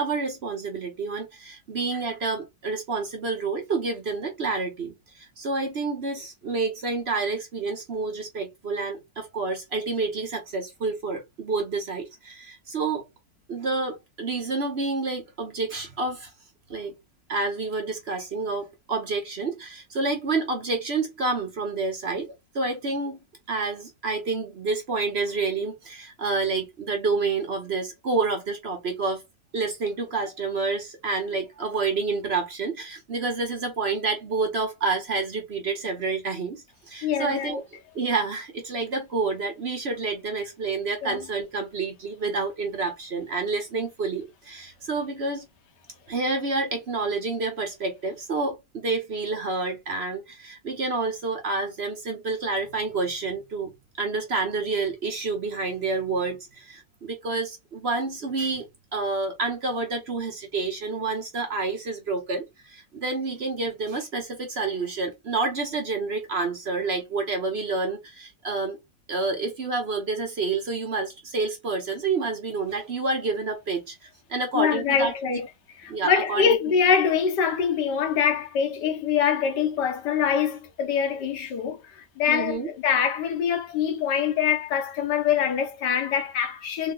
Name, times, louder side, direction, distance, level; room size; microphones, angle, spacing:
voice 1, 0.0-13.0 13.5-16.3 16.7-16.9 17.3-23.2 23.5-29.2 29.5-45.5 46.1-53.7 54.0-68.8 69.1-75.4 75.9-76.6 82.3-82.7, right 3 dB, 45° right, 1.0 m, -29 dB
voice 2, 37.0-37.6 41.0-41.2 74.5-75.4 76.0-86.9, left 7 dB, 90° left, 1.5 m, -24 dB
3.6 x 2.2 x 3.8 m
omnidirectional pair, 1.8 m